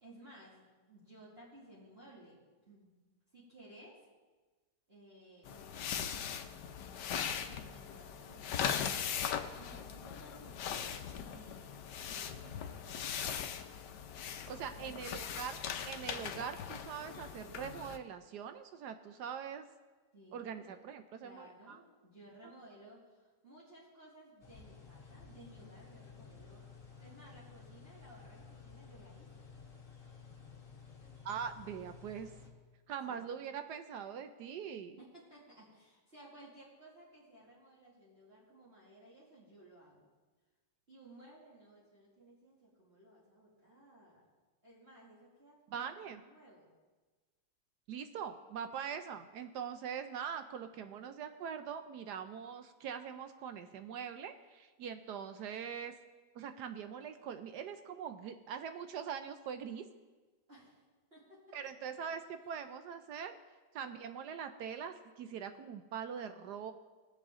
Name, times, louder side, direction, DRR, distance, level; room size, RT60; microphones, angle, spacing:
voice 1, 0.0-2.9 3.3-4.1 4.9-6.4 7.2-8.8 9.5-13.4 14.4-15.1 20.1-20.9 21.2-26.7 27.0-29.5 33.1-33.3 35.0-40.1 40.9-44.3 44.6-46.7 60.5-60.8 61.1-61.6 61.9-62.0, right 1 dB, 30° right, -8 dB, 2.7 m, -58 dB
sound 1, 5.4-18.0, left 8 dB, 70° left, 1.3 m, -40 dB
voice 2, 14.5-19.7 20.3-21.8 31.2-32.3 32.9-35.0 45.7-46.2 47.9-55.9 56.3-59.8 61.5-63.4 63.7-66.7, right 7 dB, 70° right, 9 dB, 1.1 m, -42 dB
sound 2, 24.4-32.5, left 5 dB, 45° left, 2.2 m, -54 dB
19.5 x 7.5 x 3.7 m, 1.3 s
omnidirectional pair, 2.0 m